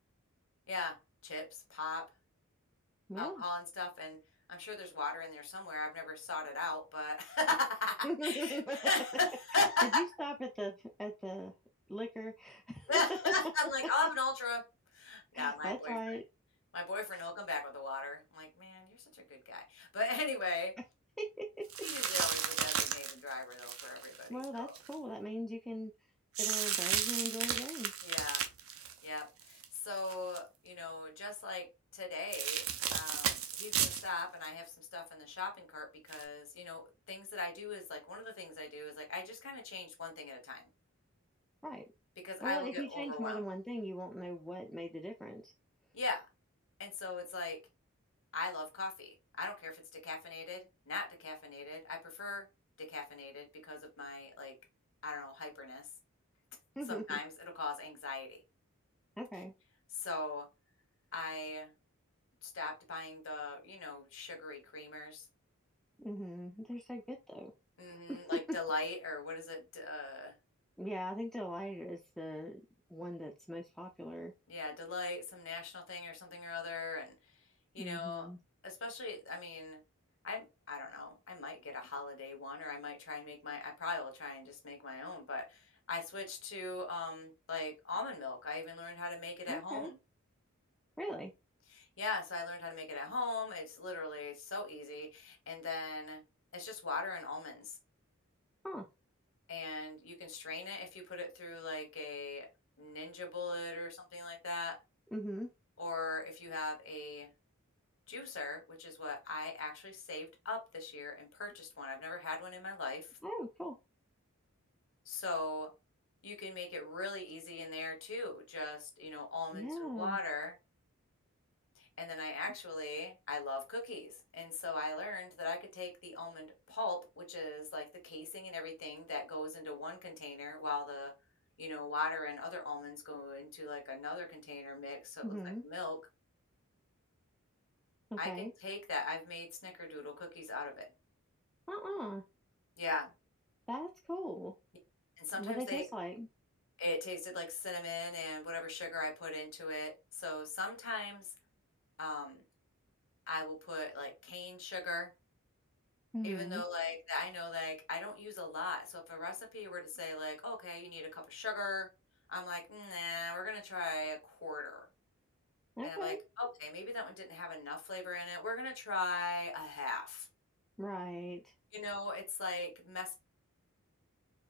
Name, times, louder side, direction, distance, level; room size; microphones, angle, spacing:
voice 1, 1.2-2.0 3.2-4.2 4.5-8.0 8.2-10.0 12.9-14.6 14.9-16.2 16.7-20.7 21.8-24.7 28.0-28.4 29.0-31.7 31.9-32.6 32.9-40.7 42.2-43.4 45.9-46.2 46.8-47.6 48.3-49.1 49.4-52.5 52.8-54.5 55.0-55.8 56.9-58.4 59.9-60.5 61.1-61.7 62.4-65.2 67.8-70.3 74.5-77.1 77.7-78.3 78.6-79.8 80.2-90.0 91.7-96.2 96.5-97.7 99.5-102.5 102.8-104.8 105.8-107.3 108.1-113.1 115.1-115.7 116.2-120.5 121.8-131.1 131.6-135.3 135.6-136.0 138.2-140.9 142.8-143.1 145.2-145.9 146.8-149.9 150.2-151.2 152.0-152.4 153.3-155.1 156.2-161.9 162.3-164.9 165.8-170.3 171.7-173.1, left 3 dB, 65° left, 1.2 m, -39 dB
voice 2, 3.1-3.4 8.0-8.8 9.5-11.5 11.9-12.9 13.2-13.3 15.3-16.2 17.1-17.2 21.2-21.5 22.3-22.5 24.3-25.9 26.4-27.9 41.6-41.8 42.4-45.5 56.8-57.2 59.2-59.5 66.0-67.5 67.8-68.4 70.8-72.6 72.9-74.3 77.8-78.4 89.5-89.9 91.0-91.3 98.6-98.9 105.1-105.5 113.2-113.8 119.5-120.2 135.2-135.6 138.1-138.5 141.7-142.2 143.7-144.5 145.4-146.3 156.1-156.6 165.8-166.2 170.8-171.5, equal, ahead, 0.4 m, -41 dB
sound 1, 21.7-24.9 26.3-29.6 30.0-30.4 32.3-34.1 34.4-34.5 36.1-36.2, right 8 dB, 70° right, 0.6 m, -34 dB
4.5 x 3.0 x 2.4 m
head